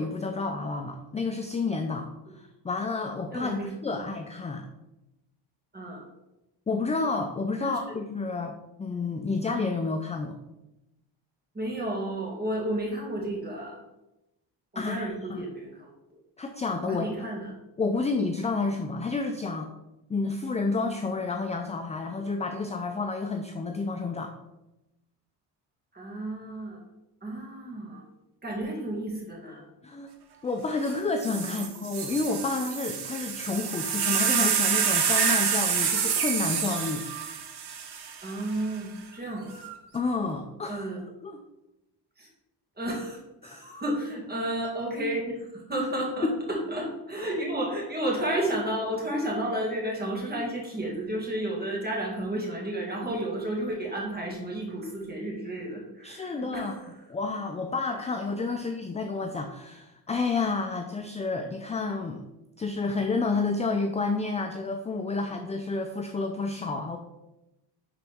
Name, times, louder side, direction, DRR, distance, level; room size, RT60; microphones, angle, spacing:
voice 1, 0.0-2.1 2.3-4.7 6.7-10.4 14.8-15.4 16.4-17.3 17.8-19.7 20.1-24.3 29.8-30.1 30.4-37.1 39.9-40.8 41.2-41.4 43.4-43.6 56.0-56.7 57.1-62.2 62.6-67.0, left 3 dB, 15° left, 4 dB, 0.4 m, -30 dB
voice 2, 3.3-4.1 5.7-6.0 7.6-7.8 11.5-13.8 14.7-15.9 16.8-17.5 25.9-26.8 27.2-28.0 28.4-29.7 31.5-31.6 38.2-39.5 40.7-41.0 42.2-42.3 42.8-56.9 58.6-58.7, right 1 dB, 20° right, -2 dB, 2.2 m, -32 dB
sound 1, 30.9-31.0 31.2-38.6 39.5-40.0, right 7 dB, 60° right, 1.2 m, -27 dB
10.5 x 4.0 x 3.5 m, 0.96 s
cardioid pair, 130°, 44 cm